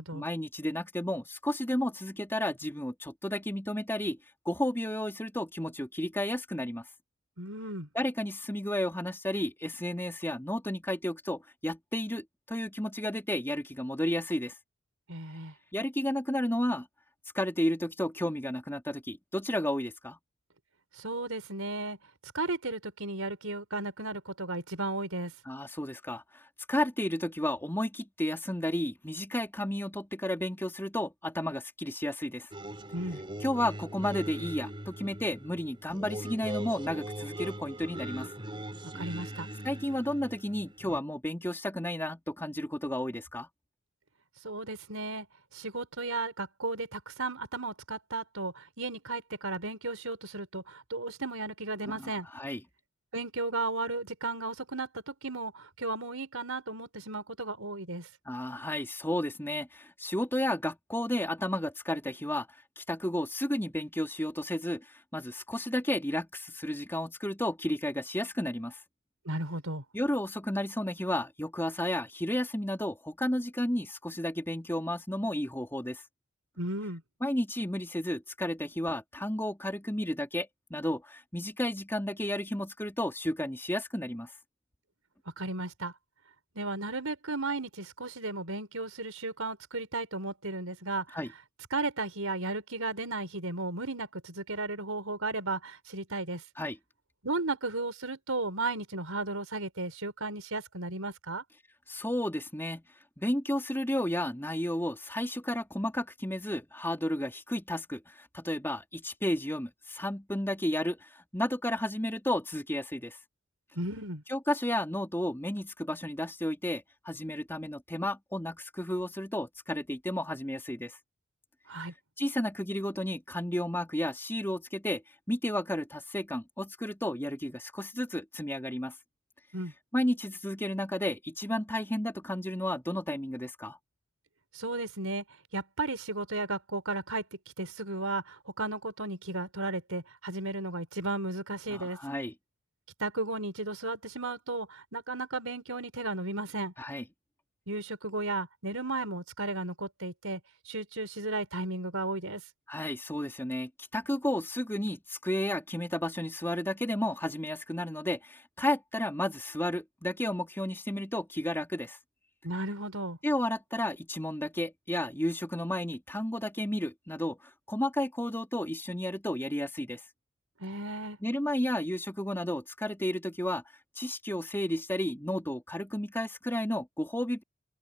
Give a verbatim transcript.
と。毎日でなくても少しでも続けたら自分をちょっとだけ認めたり、ご褒美を用意すると気持ちを切り替えやすくなります。うん。誰かに進み具合を話したり、エスエヌエス やノートに書いておくと、やっているという気持ちが出てやる気が戻りやすいです。ええ。やる気がなくなるのは、疲れている時と興味がなくなった時、どちらが多いですか？そうですね。疲れてる時にやる気がなくなることが一番多いです。ああ、そうですか。疲れている時は思い切って休んだり、短い仮眠を取ってから勉強すると頭がすっきりしやすいです。うん。今日はここまででいいやと決めて無理に頑張りすぎないのも長く続けるポイントになります。わかりました。最近はどんな時に今日はもう勉強したくないなと感じることが多いですか？そうですね。仕事や学校でたくさん頭を使った後、家に帰ってから勉強しようとすると、どうしてもやる気が出ません。はい。勉強が終わる時間が遅くなった時も、今日はもういいかなと思ってしまうことが多いです。あーはい、そうですね。仕事や学校で頭が疲れた日は、帰宅後すぐに勉強しようとせず、まず少しだけリラックスする時間を作ると切り替えがしやすくなります。なるほど。夜遅くなりそうな日は、翌朝や昼休みなど他の時間に少しだけ勉強を回すのもいい方法です。うん。毎日無理せず疲れた日は単語を軽く見るだけなど、短い時間だけやる日も作ると習慣にしやすくなります。わかりました。では、なるべく毎日少しでも勉強する習慣を作りたいと思っているんですが、はい。疲れた日ややる気が出ない日でも無理なく続けられる方法があれば知りたいです。はい。どんな工夫をすると毎日のハードルを下げて習慣にしやすくなりますか？そうですね。勉強する量や内容を最初から細かく決めず、ハードルが低いタスク、例えばいちページ読む、さんぷんだけやる、などから始めると続けやすいです。うん。教科書やノートを目につく場所に出しておいて、始めるための手間をなくす工夫をすると疲れていても始めやすいです。はい。小さな区切りごとに完了マークやシールをつけて、見てわかる達成感を作るとやる気が少しずつ積み上がります。うん。毎日続ける中で一番大変だと感じるのはどのタイミングですか？そうですね。やっぱり仕事や学校から帰ってきてすぐは他のことに気が取られて始めるのが一番難しいあです。はい。帰宅後に一度座ってしまうとなかなか勉強に手が伸びません。はい。夕食後や寝る前も疲れが残っていて集中しづらいタイミングが多いです。はい、そうですよね。帰宅後すぐに机や決めた場所に座るだけでも始めやすくなるので、帰ったらまず座るだけを目標にしてみると気が楽です。なるほど。手を洗ったら一問だけや夕食の前に単語だけ見るなど、細かい行動と一緒にやるとやりやすいです。えー、寝る前や夕食後など疲れているときは、知識を整理したりノートを軽く見返すくらいのご褒美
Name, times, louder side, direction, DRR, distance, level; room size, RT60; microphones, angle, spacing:
voice 1, 0.1-4.2 4.4-6.8 7.9-14.6 15.7-16.9 17.3-20.2 25.4-32.5 33.4-38.3 39.6-43.5 51.9-52.6 58.3-68.8 69.9-76.0 77.2-84.3 91.1-91.3 96.6-96.8 101.9-102.8 103.2-113.2 114.3-121.0 122.2-129.0 129.9-133.8 141.7-142.3 146.8-147.0 152.7-162.0 163.2-167.4 167.7-170.1 171.2-173.6 173.9-177.4, left 1 dB, 10° left, 4.3 m, -32 dB
voice 2, 7.4-7.9 15.1-15.5 21.0-22.0 22.3-25.3 32.9-33.2 38.9-39.5 44.4-45.3 45.5-52.3 53.1-58.1 69.2-69.8 76.6-77.0 85.4-85.9 86.5-91.2 91.7-96.4 97.2-101.4 113.7-114.2 121.7-121.9 129.5-129.7 134.5-135.2 135.5-137.2 137.6-142.0 143.0-146.7 147.7-150.4 150.7-152.4 162.4-163.2 170.6-171.2, right 2 dB, 80° right, 4.9 m, -34 dB
Singing, 32.5-41.0, right 1 dB, 20° right, 6.9 m, -40 dB
open air
head